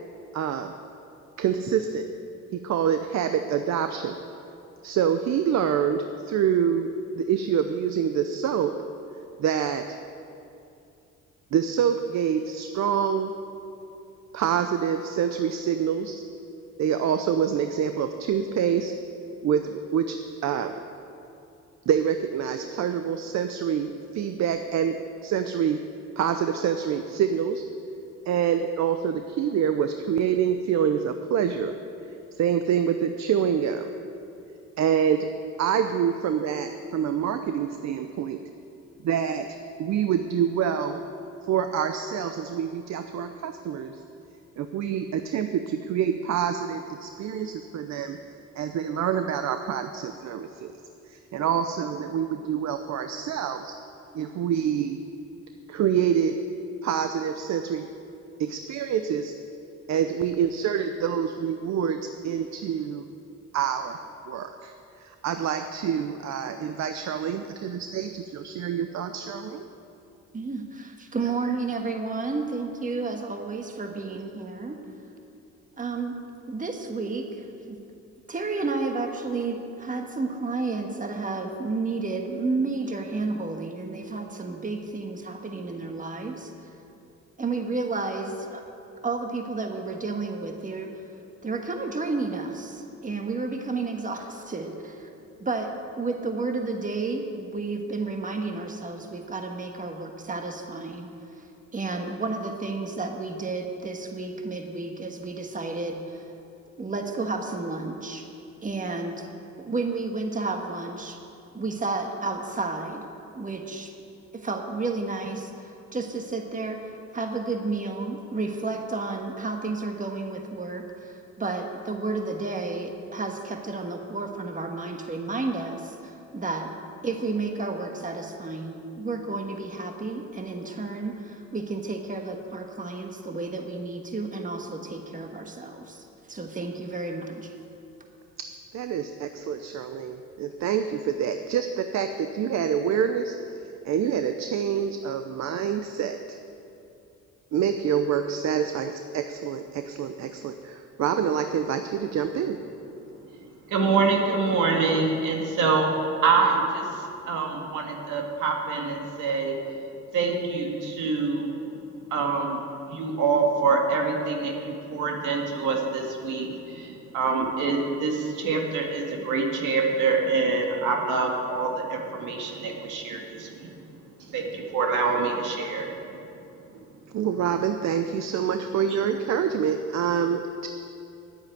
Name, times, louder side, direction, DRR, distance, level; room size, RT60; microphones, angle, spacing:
voice 1, 0.3-0.7 1.4-2.1 2.5-4.2 4.8-6.9 7.2-8.7 9.4-10.0 11.5-13.3 14.3-16.2 16.8-18.9 19.4-20.7 21.9-25.0 25.2-25.8 26.2-27.6 28.3-31.7 32.4-33.9 34.8-35.3 35.6-38.4 39.0-41.0 41.5-44.0 44.6-48.2 48.6-50.7 51.1-53.7 54.1-55.0 55.7-56.4 56.8-57.9 58.4-59.3 59.9-63.0 63.5-64.0 64.3-64.7 65.0-69.7 138.4-138.5 138.7-143.3 143.8-146.4 147.5-152.6 177.1-180.7, right 8 dB, 65° right, 8 dB, 0.7 m, -26 dB
voice 2, 70.3-74.8 75.8-77.8 78.3-86.7 87.4-88.6 89.0-91.0 91.4-95.1 95.4-95.7 96.0-101.1 101.7-106.3 106.8-108.2 108.6-109.2 109.6-111.2 111.5-113.0 113.3-113.9 114.3-116.8 117.1-126.7 127.0-137.5, right 3 dB, 25° right, 4 dB, 1.5 m, -31 dB
voice 3, 153.7-159.6 160.1-161.5 162.1-162.6 162.9-173.8 174.3-175.9, right 4 dB, 90° right, 1 dB, 2.0 m, -25 dB
10.5 x 8.7 x 9.3 m, 2.7 s
cardioid pair, 90°, 30 cm